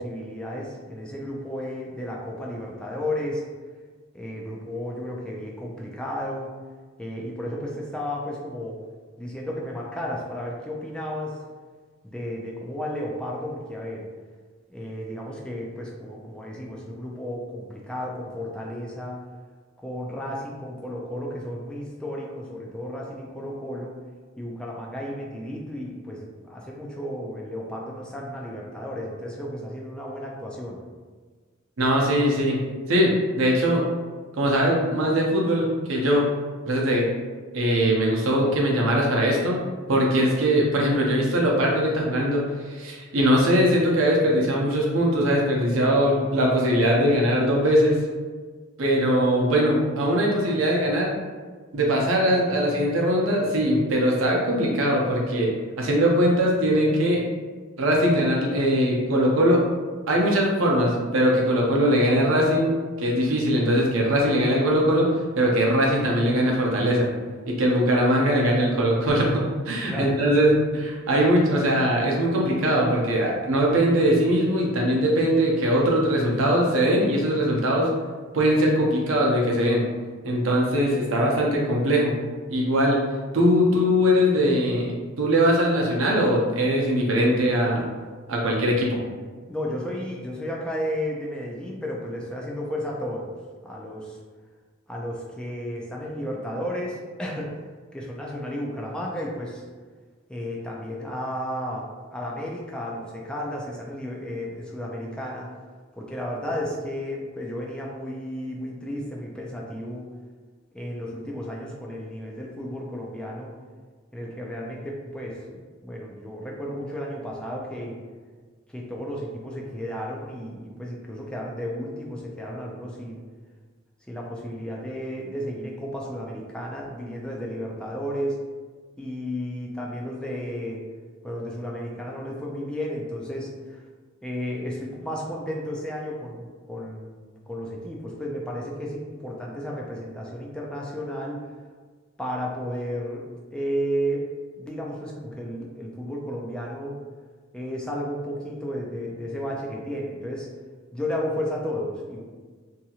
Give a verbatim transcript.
posibilidades en ese grupo E de la Copa Libertadores, eh, grupo yo creo que bien complicado, eh, y por eso pues te estaba pues como diciendo que me marcaras para ver qué opinabas de, de cómo va el Leopardo, porque a ver, eh, digamos que pues como, como decimos, es un grupo complicado, con Fortaleza, con Racing, con Colo Colo, que son muy históricos, sobre todo Racing y Colo Colo, y Bucaramanga ahí metidito, y pues hace mucho el Leopardo no está en una Libertadores, entonces creo que está haciendo una buena actuación. No, sí, sí, sí, de hecho, como sabes más de fútbol que yo, por eso te, eh, me gustó que me llamaras para esto, porque es que, por ejemplo, yo he visto el Leopardo que está jugando, y no sé, siento que ha desperdiciado muchos puntos, ha desperdiciado la posibilidad de ganar dos veces, pero bueno, aún hay posibilidad de ganar, de pasar a, a la siguiente ronda, sí, pero está complicado porque haciendo cuentas tiene que Racing ganar eh, Colo Colo. Hay muchas formas, pero que Colo Colo le gane a Racing, que es difícil, entonces que Racing le gane a Colo Colo, pero que Racing también le gane a Fortaleza y que el Bucaramanga le gane al Colo Colo. Entonces, hay mucho, o sea, es muy complicado porque no depende de sí mismo y también depende de que otros resultados se den y esos resultados pueden ser complicados de que se den. Entonces está bastante complejo. Igual, ¿tú, tú eres de, tú le vas al Nacional o eres indiferente a, a cualquier equipo? No, yo soy, yo soy acá de, de Medellín, pero pues le estoy haciendo fuerza a todos, a los, a los que están en Libertadores, que son Nacional y Bucaramanga, y pues eh, también a, a la América, a los de Caldas, que están en, eh, en Sudamericana, porque la verdad es que pues, yo venía muy, muy triste, muy pensativo en los últimos años con el nivel del fútbol colombiano, en el que realmente, pues, bueno, yo recuerdo mucho el año pasado que, que todos los equipos se quedaron y, y pues incluso quedaron de últimos, se quedaron algunos sin, sin la posibilidad de, de seguir en Copa Sudamericana, viniendo desde Libertadores, y también los de, bueno, los de Sudamericana no les fue muy bien, entonces eh, estoy más contento este año con, con, con los equipos, pues me parece que es importante esa representación internacional para poder, eh, digamos, pues como que el, el fútbol colombiano es algo un poquito de, de, de ese bache que tiene, entonces yo le hago fuerza a todos. Y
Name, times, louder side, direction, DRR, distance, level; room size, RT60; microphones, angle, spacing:
voice 1, 0.0-3.4 4.1-6.5 7.0-8.8 9.2-11.4 12.0-14.1 14.7-19.2 19.8-24.0 24.4-30.8 69.9-70.1 89.5-93.3 93.6-94.2 94.9-97.5 97.9-99.7 100.3-105.5 105.9-110.1 110.7-113.5 114.1-118.0 118.7-123.2 124.1-128.4 129.0-130.9 131.2-133.8 134.2-141.5 142.2-143.2 143.5-144.2 144.6-147.0 147.5-150.5 150.9-152.2, equal, 5° left, -3 dB, 0.3 m, -33 dB
voice 2, 31.8-32.6 32.9-33.8 34.4-36.2 36.7-37.1 37.5-39.6 39.9-48.0 48.8-51.1 51.7-57.2 57.8-59.6 60.1-62.7 63.0-65.1 65.4-67.1 67.5-77.9 78.3-79.8 80.2-82.2 82.5-83.0 83.3-87.8 88.3-89.0, equal, 85° right, -2 dB, 0.6 m, -21 dB
2.8 x 2.7 x 2.3 m, 1.5 s
head